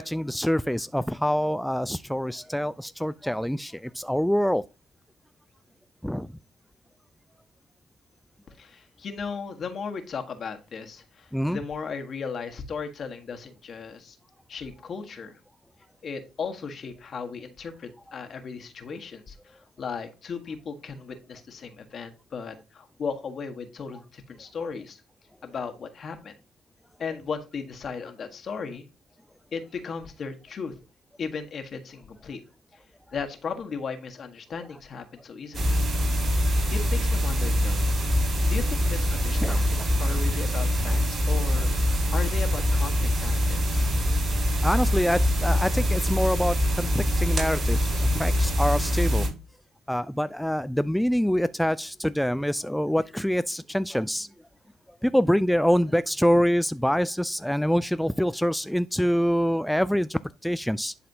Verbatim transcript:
scratching the surface of how uh, storytell- storytelling shapes our world. You know, the more we talk about this, the Mhm. more I realize storytelling doesn't just shape culture, it also shapes how we interpret uh, everyday situations. Like two people can witness the same event but walk away with totally different stories about what happened. And once they decide on that story, it becomes their truth, even if it's incomplete. That's probably why misunderstandings happen so easily. It makes me wonder though, do you think misunderstandings are really about facts or are they about conflict narratives? Honestly, I, I think it's more about conflicting narratives. Facts are stable, uh, but uh, the meaning we attach to them is uh, what creates the tensions. People bring their own backstories, biases, and emotional filters into every interpretations.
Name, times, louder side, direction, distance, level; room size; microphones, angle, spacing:
voice 1, 0.0-4.6 6.0-6.3 11.3-11.6 39.4-39.6 44.6-49.3 49.9-54.3 55.0-60.9, equal, 5° left, 0.3 m, -25 dB
voice 2, 8.6-14.2 14.5-15.4 16.0-25.0 25.4-26.3 27.0-28.9 29.5-30.7 31.2-32.4 33.1-35.8 36.7-37.8 38.5-43.9, left 5 dB, 50° left, 1.4 m, -36 dB
sound 1, 35.5-49.3, equal, 40° right, 4.5 m, -24 dB
11.0 x 4.1 x 2.8 m
hypercardioid pair, 55°, 0 cm